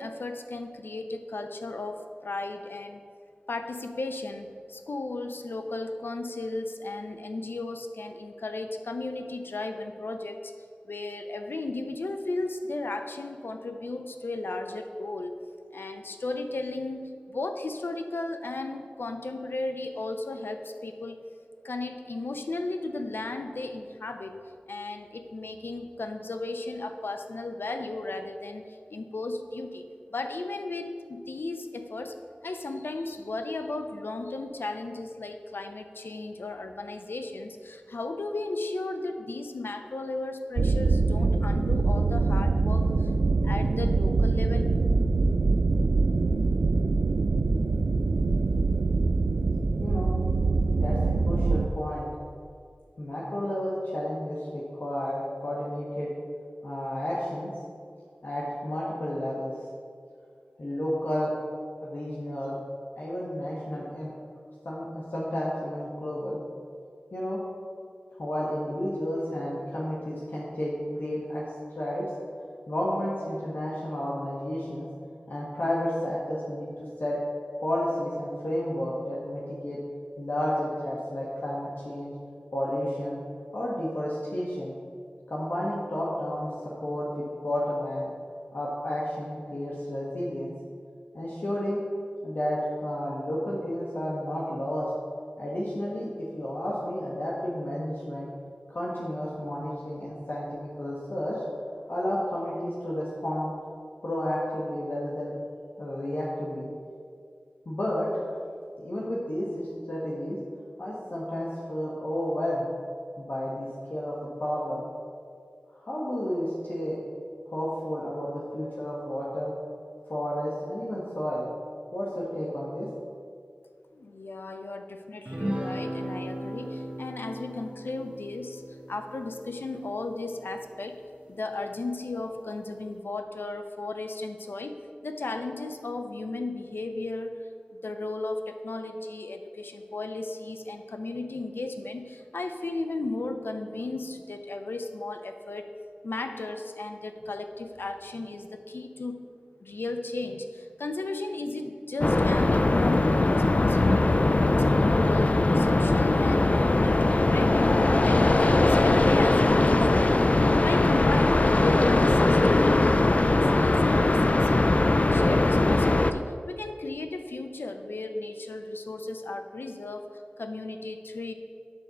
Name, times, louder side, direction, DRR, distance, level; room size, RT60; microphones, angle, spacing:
voice 1, 0.0-3.0 3.5-10.5 10.8-15.4 15.7-21.3 21.6-43.1 43.4-44.8 123.9-131.0 131.3-137.4 137.7-145.7 146.0-149.2 149.6-154.2 154.5-160.2 160.6-164.7 165.1-171.3, left 2 dB, 85° left, 7 dB, 0.6 m, -35 dB
sound 1, 40.6-51.7, right 3 dB, 70° right, 0.3 m, -24 dB
voice 2, 49.8-50.1 50.7-52.1 53.0-56.1 56.6-57.5 58.2-59.5 60.6-61.3 61.8-62.5 63.0-64.1 64.6-66.4 67.1-67.4 68.2-71.4 71.8-72.0 72.7-74.9 75.3-77.1 77.6-79.8 80.2-82.1 82.5-83.2 83.5-84.7 85.3-86.5 86.8-88.1 88.5-90.5 91.1-91.8 92.2-94.9 95.4-98.3 98.7-101.4 101.9-103.5 104.0-105.3 105.8-106.7 107.6-108.1 108.8-110.4 110.8-112.7 113.2-114.8 115.7-117.0 117.5-119.5 120.1-121.4 121.9-122.9, left 1 dB, 65° left, -6 dB, 1.4 m, -31 dB
sound 2, 125.3-130.9, right 1 dB, 35° right, 1.3 m, -37 dB
sound 3, 152.0-166.1, left 2 dB, 40° left, 0.4 m, -21 dB
8.8 x 4.4 x 6.8 m, 2.3 s
wide cardioid pair, 50°, 4 cm